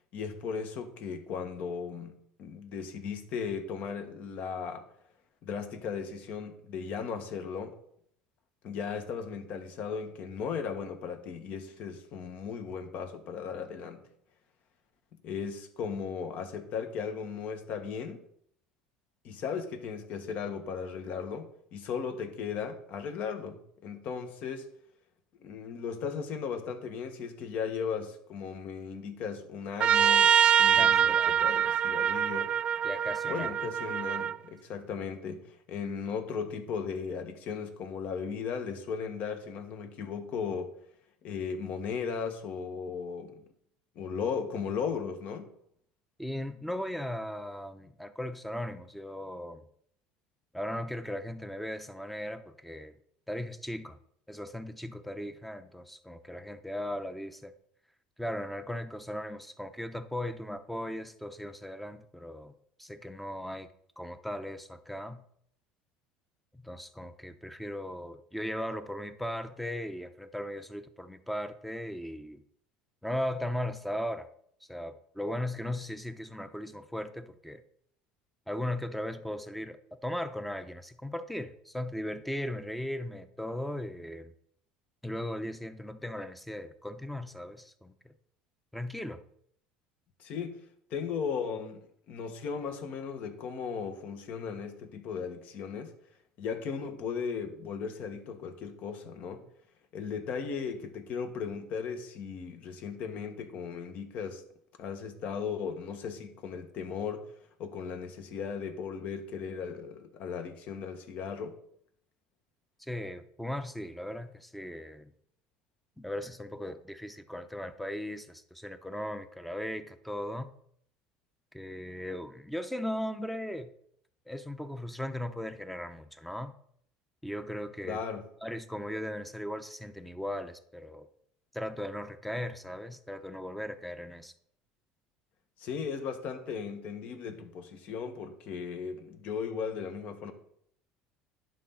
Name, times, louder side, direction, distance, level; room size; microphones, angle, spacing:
voice 1, 0.1-4.8 5.4-7.8 8.6-14.0 15.2-18.2 19.2-24.7 25.4-32.5 33.3-40.7 41.2-43.4 43.9-45.5 90.2-90.6 90.9-95.9 96.4-99.4 99.9-104.4 104.8-107.3 107.6-111.6 127.9-128.3 135.6-140.3, left 6 dB, 60° left, 1.3 m, -36 dB
Trumpet, 29.8-34.3, right 8 dB, 40° right, 0.3 m, -24 dB
voice 2, 30.8-31.5 32.8-33.5 46.2-49.6 50.5-53.0 53.3-54.0 54.3-57.5 58.2-62.5 62.8-65.2 66.5-72.4 73.0-74.3 74.6-77.6 78.5-84.3 85.0-88.1 88.7-89.2 112.8-115.1 116.0-120.5 121.5-123.7 124.3-126.5 127.2-128.0 128.4-131.1 131.5-134.3, left 1 dB, ahead, 0.7 m, -37 dB
10.5 x 4.0 x 5.8 m
supercardioid pair, 100°, 3 cm